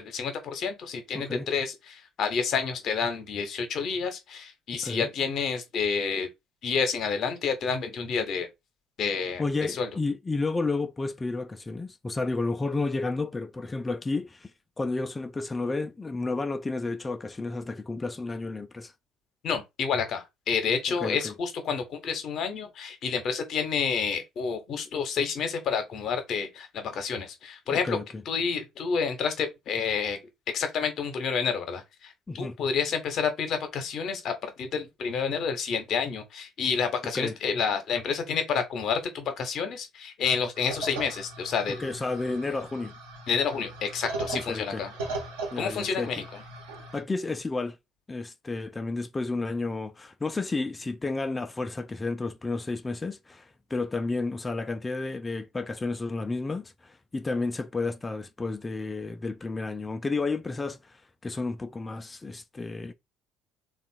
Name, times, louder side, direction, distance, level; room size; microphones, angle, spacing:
voice 1, 0.0-6.3 6.6-8.5 9.0-9.9 19.4-28.0 28.3-30.2 30.5-41.9 43.3-44.9 45.6-46.2, left 6 dB, 50° left, 1.0 m, -29 dB
voice 2, 1.1-1.5 4.8-5.1 9.4-14.5 14.8-18.9 20.9-21.3 27.7-28.0 32.3-32.6 37.1-37.4 41.8-42.9 44.3-44.8 45.5-46.2 46.9-47.8 48.1-62.9, left 3 dB, 20° left, 0.5 m, -31 dB
sound 1, 40.6-47.0, right 2 dB, 70° right, 1.1 m, -38 dB
3.4 x 2.5 x 4.2 m
figure-of-eight pair, 50°, 0 cm